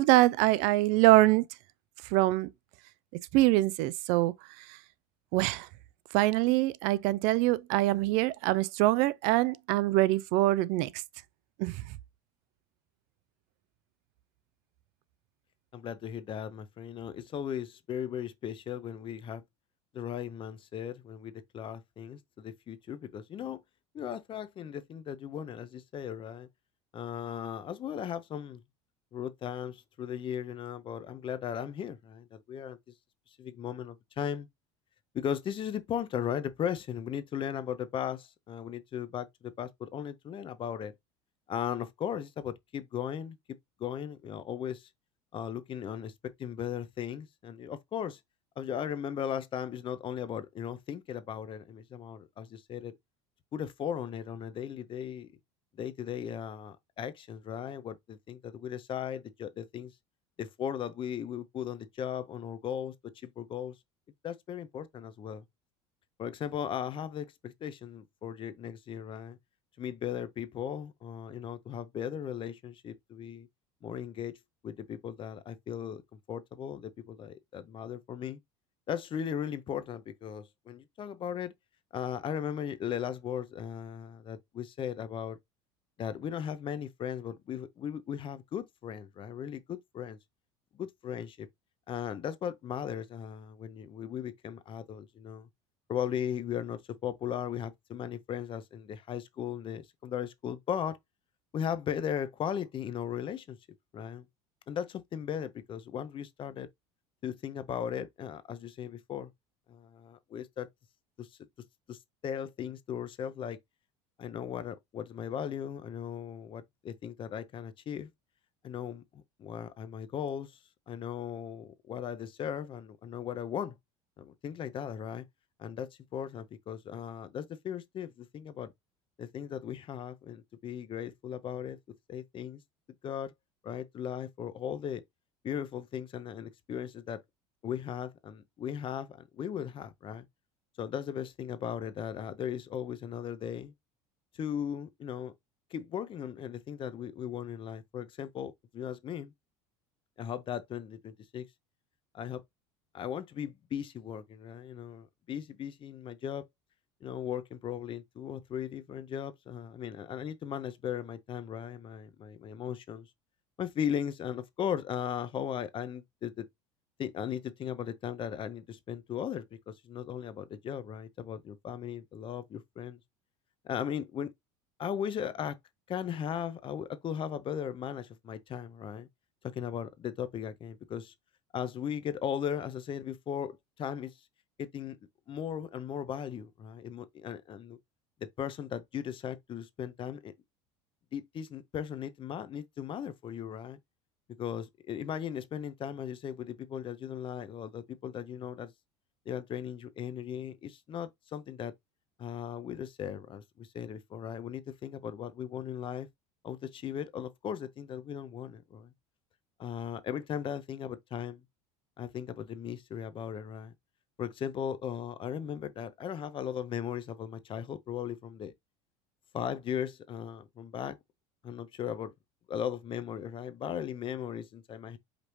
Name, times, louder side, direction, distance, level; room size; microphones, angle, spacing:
voice 1, 0.0-1.4 2.1-2.5 3.3-4.3 5.3-5.7 6.1-10.9 11.6-11.8, right 17 dB, 70° right, 0.4 m, -24 dB
voice 2, 15.7-19.4 19.9-23.6 23.9-26.5 26.9-28.6 29.1-32.8 33.4-34.5 35.1-40.9 41.5-43.4 43.8-44.9 45.3-48.2 48.6-52.9 53.5-55.3 55.8-59.9 60.4-62.9 63.2-63.8 64.2-65.4 66.2-69.4 69.8-73.5 73.8-74.4 74.6-76.0 76.3-78.4 78.9-81.5 81.9-85.4 86.0-90.2 90.7-91.5 91.9-95.5 95.9-101.0 101.5-103.6 103.9-104.3 104.7-106.7 107.2-109.3 109.7-110.7 111.2-111.3 111.9-113.6 114.2-118.1 118.6-120.5 120.9-123.7 124.2-125.3 125.6-128.7 129.2-131.8 132.1-132.6 133.0-133.3 133.6-135.0 135.4-137.2 137.6-140.3 140.8-143.7 144.4-145.3 145.7-149.3 150.2-151.5 152.1-152.4 152.9-156.5 157.0-163.1 163.6-166.5 167.0-173.0 173.6-174.3 174.8-175.6 175.9-179.1 179.4-181.1 181.5-184.1 184.6-185.0 185.3-187.8 188.2-190.3 191.1-193.8 194.4-198.7 199.3-201.7 202.2-206.1 206.4-208.9 209.6-211.4 212.0-213.7 214.2-218.5 219.3-221.0 221.4-222.1 222.5-225.0, left 9 dB, 35° left, 0.6 m, -37 dB
5.1 x 2.7 x 3.1 m
supercardioid pair, 105°, 14 cm